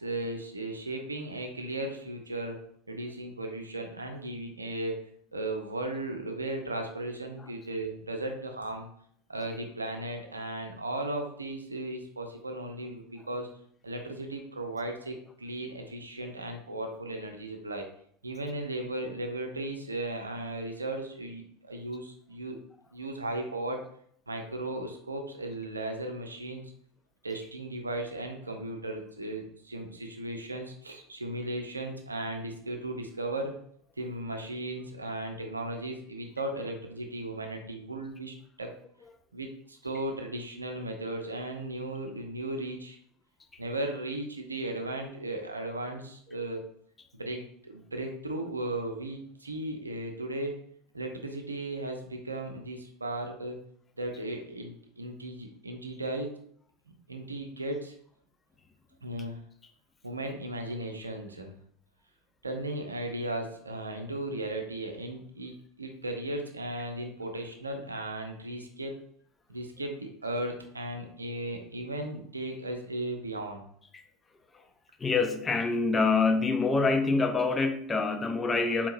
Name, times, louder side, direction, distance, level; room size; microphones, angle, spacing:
voice 1, 0.0-2.6 2.9-4.9 5.3-8.9 9.3-13.5 13.8-17.8 18.2-22.6 22.9-23.8 24.3-26.6 27.2-33.5 34.0-38.7 39.3-43.0 43.6-46.6 47.2-50.5 50.9-53.6 54.0-56.3 57.1-57.9 59.0-59.4 60.0-61.5 62.4-68.9 69.5-73.7, right 1 dB, 85° right, 0.5 m, -36 dB
voice 2, 75.0-78.9, left 4 dB, 20° left, 0.4 m, -26 dB
4.6 x 3.5 x 2.4 m
figure-of-eight pair, 75°, 0 cm